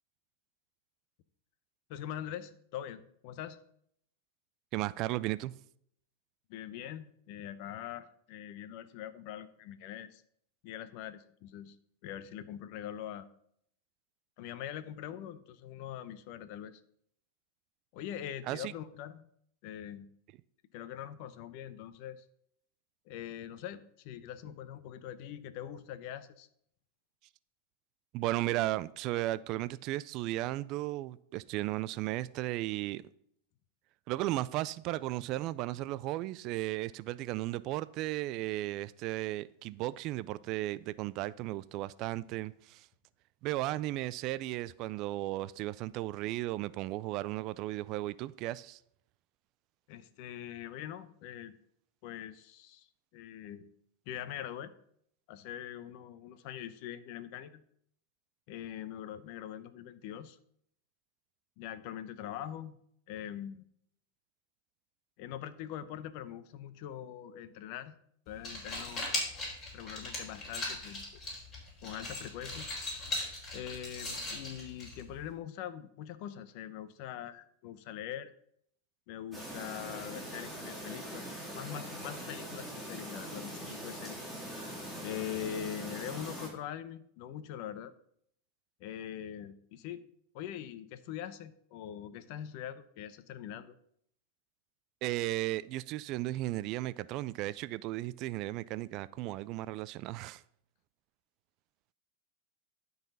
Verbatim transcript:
Entonces, ¿qué más, Andrés? ¿Todo bien? ¿Cómo estás? ¿Qué más, Carlos? ¿Vienes tú? Bien, bien. Eh, acá eh, viendo a ver si voy a comprar algo que me quede es Día de las Madres. Entonces, voy a ver si le compro un regalo a... A mi mamá ya le compré uno, entonces uno a mi suegra tal vez. Oye, eh, te Ah, iba a sí. preguntar, eh, creo que no nos conocemos bien, entonces, eh, no sé, si quizás si me cuentas un poquito de ti, qué te gusta, qué haces. Bueno, mira, so- actualmente estoy estudiando, estoy en noveno semestre y creo que lo más fácil para conocernos van a ser los hobbies. Eh, estoy practicando un deporte, eh, este kickboxing, deporte de, de contacto, me gustó bastante. Veo animes, series, cuando estoy bastante aburrido, me pongo a jugar uno que otro videojuego. ¿Y tú qué haces? Este, oye, no, eh, pues eh, yo ya me gradué hace uno- unos años, yo estudié ingeniería mecánica. Eh, me, gra- me gradué en dos mil veintidós. Ya actualmente trabajo. Eh, eh, no practico deporte, pero me gusta mucho entrenar. Entonces entreno regularmente bastante, con, con alta frecuencia. Eh, y tiempo libre me gusta muchas cosas. Eh, me gusta, me gusta leer, me gusta ver series y ver películas. Más, más, más películas que series, la verdad. No soy mucho de series. Eh, veo uno que otro anime, no mucho, la verdad. Eh, y sí, oye, ¿y qué estudiaste? ¿O qué estás estudiando? ¿Qué ya estás terminando? Eh, yo estoy estudiando ingeniería mecatrónica, de hecho que tú dijiste ingeniería mecánica como algo más relacionado.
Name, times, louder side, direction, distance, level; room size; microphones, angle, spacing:
voice 1, 1.9-3.6 6.5-10.2 10.6-11.8 12.0-13.3 14.4-16.8 17.9-19.2 19.6-20.1 20.7-22.2 23.1-26.5 49.9-51.5 52.0-52.9 53.1-53.7 54.1-54.7 55.3-57.7 58.5-60.4 61.6-62.8 63.1-63.6 65.2-68.0 68.3-69.1 69.7-71.2 71.8-72.7 73.5-78.3 79.1-84.2 85.0-87.9 88.8-90.0 90.3-93.8, left 10 dB, 55° left, 0.7 m, -43 dB
voice 2, 4.7-5.5 18.5-18.7 28.1-33.0 34.1-42.9 43.4-48.8 95.0-100.4, right 16 dB, 45° right, 0.3 m, -35 dB
sound 1, 68.3-75.3, left 2 dB, 25° left, 4.1 m, -39 dB
Chirp tweet, 79.3-86.5, right 1 dB, 5° left, 3.2 m, -42 dB
11.5 x 4.0 x 5.4 m
hypercardioid pair, 125°, 0 cm